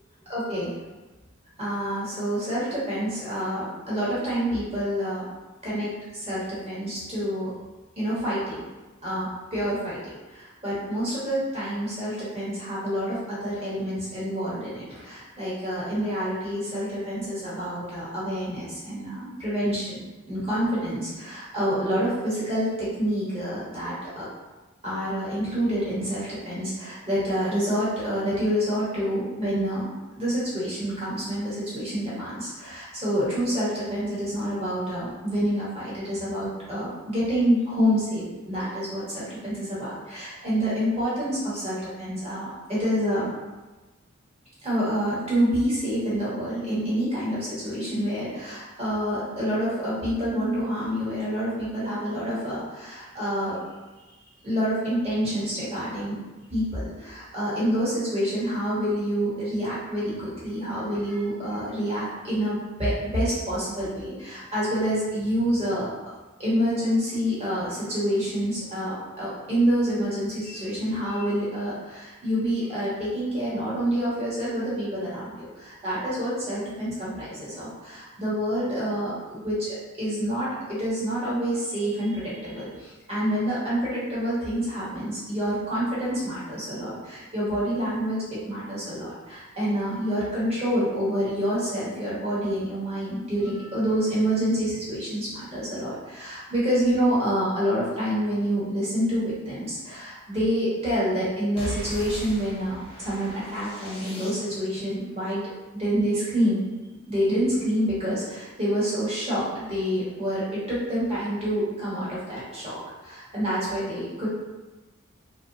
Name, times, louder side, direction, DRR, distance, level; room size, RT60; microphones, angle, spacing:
voice 1, 0.3-0.7 1.6-5.3 5.6-7.5 8.0-8.6 9.0-20.0 20.3-24.3 24.8-29.9 30.2-43.3 44.6-53.6 54.4-56.2 56.5-65.9 66.4-105.4 105.7-106.6 107.1-114.3, equal, 30° right, -9 dB, 1.0 m, -27 dB
sound 1, 101.6-104.8, left 1 dB, 25° left, 0.5 m, -38 dB
2.6 x 2.2 x 2.7 m, 1.2 s
head